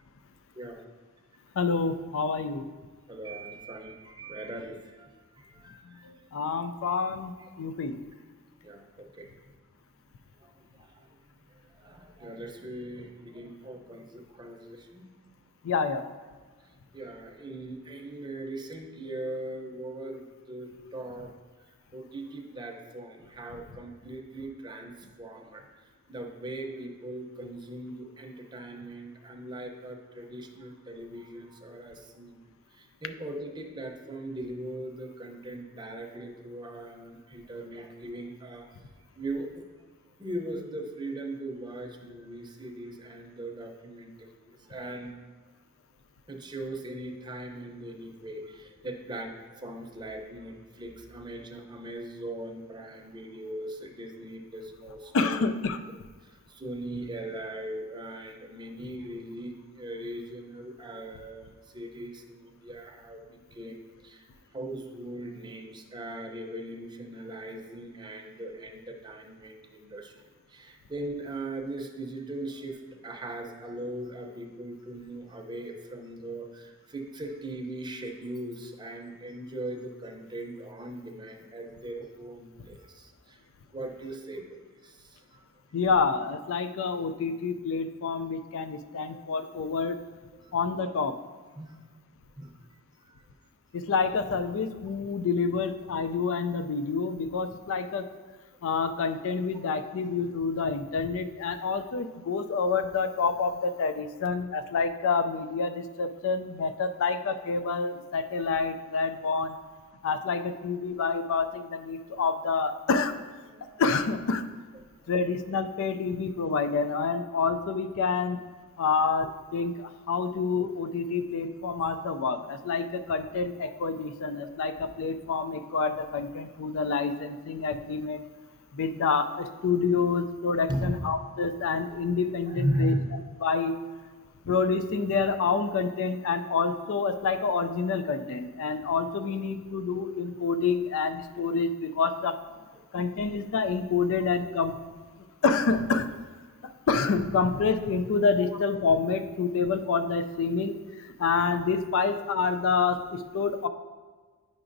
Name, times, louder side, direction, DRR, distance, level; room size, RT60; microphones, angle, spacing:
voice 1, 1.6-2.7 6.0-8.0 15.6-16.0 55.1-55.8 85.7-90.0 90.5-91.2 93.7-98.1 98.6-109.6 110.0-113.2 113.8-114.5 115.1-118.4 118.8-128.2 128.7-132.9 133.4-133.7 134.5-142.4 142.9-144.8 145.4-146.1 146.6-150.7 151.0-153.7, left 5 dB, 65° left, 10 dB, 0.4 m, -28 dB
voice 2, 3.1-6.1 7.4-7.5 8.6-9.3 10.4-11.1 11.5-15.1 16.6-21.3 21.9-25.6 26.1-32.4 32.7-38.8 39.1-39.7 40.2-45.2 46.3-55.4 56.2-70.1 70.5-83.4 83.7-85.4 85.8-86.0 90.3-90.5 91.6-91.8 92.4-92.5 93.0-93.2 112.2-112.3 113.4-113.8 115.0-115.1 118.2-118.3 124.4-124.5 130.7-130.9 132.5-133.1 142.8-142.9 153.1-153.2, right 1 dB, 20° right, 2 dB, 0.7 m, -39 dB
8.7 x 5.8 x 2.6 m, 1.4 s
head